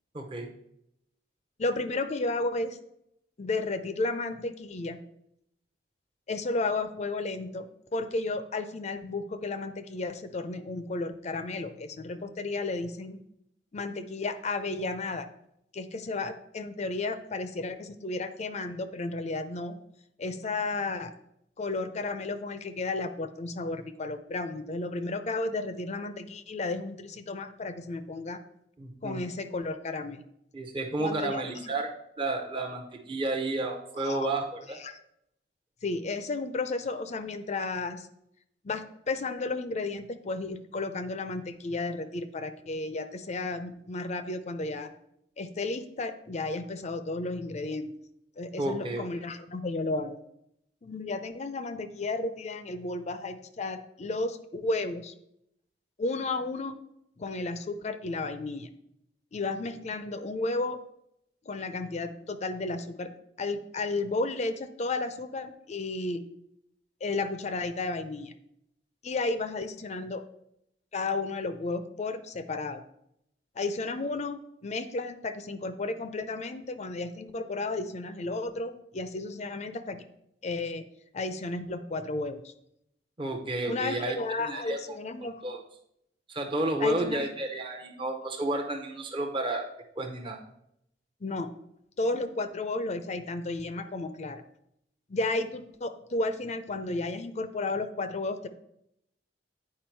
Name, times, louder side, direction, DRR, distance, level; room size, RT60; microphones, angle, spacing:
voice 1, 0.1-0.5 28.8-29.2 30.5-31.9 32.2-34.8 48.6-49.2 83.2-84.2 84.4-84.8 85.4-85.6 86.3-89.6 90.0-90.4, right 2 dB, 30° right, 1 dB, 0.7 m, -31 dB
voice 2, 1.6-2.8 3.4-5.0 6.3-13.2 13.7-15.3 15.7-19.8 20.2-21.1 21.6-28.4 29.0-30.2 31.0-31.7 34.0-34.3 34.8-35.0 35.8-38.1 38.6-44.9 45.4-47.9 48.4-50.2 50.8-55.1 56.0-56.7 57.2-58.7 59.3-60.8 61.5-63.1 63.4-66.2 67.0-68.3 69.0-70.2 70.9-72.8 73.6-80.0 80.4-80.8 81.1-82.5 83.7-85.4 86.8-87.3 91.2-91.5 92.0-94.4 95.1-98.5, left 3 dB, 40° left, 11 dB, 0.5 m, -33 dB
8.6 x 4.7 x 4.5 m, 0.77 s
head